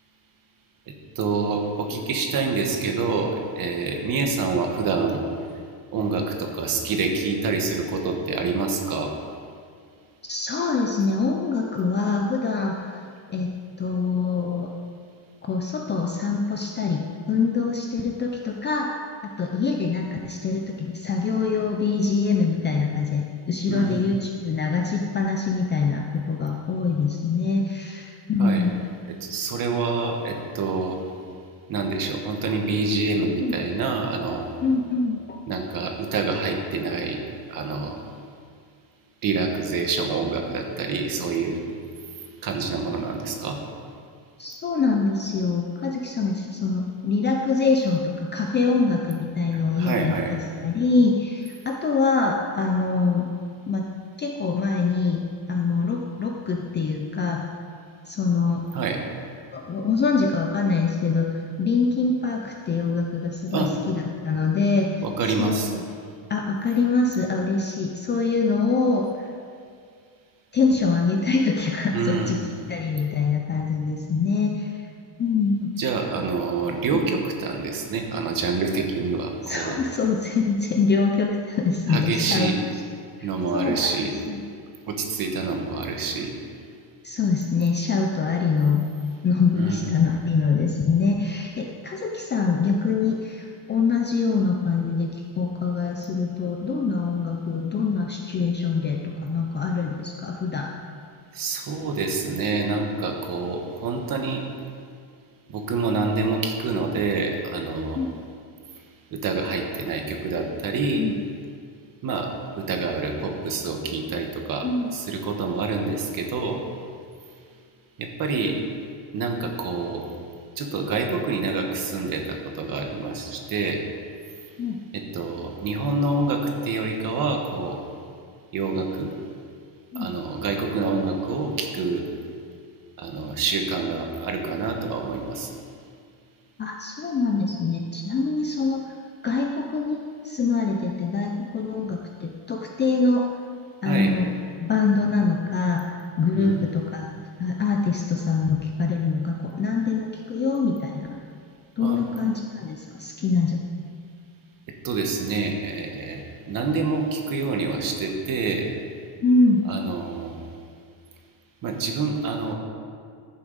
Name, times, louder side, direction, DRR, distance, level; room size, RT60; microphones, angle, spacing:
voice 1, 1.2-5.2 5.9-9.1 23.7-24.0 28.4-28.7 29.2-31.0 31.7-34.5 35.5-37.2 37.5-38.0 39.2-41.6 42.4-43.6 49.5-50.3 58.7-59.0 63.5-63.7 65.0-65.7 71.9-72.4 75.8-79.8 81.9-82.6 83.2-84.1 84.9-86.3 89.6-89.9 101.3-104.4 105.5-108.0 109.1-111.0 112.0-116.6 118.0-118.6 119.1-120.1 120.6-123.8 124.9-127.8 128.5-129.1 129.9-132.0 133.0-135.5 143.8-144.1 146.3-146.6 151.8-152.0 154.8-156.2 156.5-158.7 159.6-160.4 161.6-162.5, right 4 dB, 40° right, 3 dB, 1.3 m, -27 dB
voice 2, 10.3-13.5 13.8-14.7 15.4-18.9 19.4-28.7 33.4-33.5 34.6-35.4 44.4-53.3 53.7-53.8 54.2-55.2 55.5-57.4 58.1-58.7 59.5-65.0 65.4-65.8 66.3-69.3 70.5-72.4 72.7-74.8 75.2-75.7 76.9-77.0 79.5-82.5 83.2-83.9 84.3-84.4 87.0-88.9 89.2-100.7 108.0-108.1 110.9-111.1 114.6-114.9 124.6-124.8 129.9-130.1 136.6-138.9 139.2-143.2 143.8-144.3 144.6-145.8 146.2-147.1 147.4-151.1 151.8-153.6 159.2-159.6, left 4 dB, 25° left, 1 dB, 0.4 m, -24 dB
14.0 x 7.1 x 4.0 m, 2.2 s
cardioid pair, 160°, 49 cm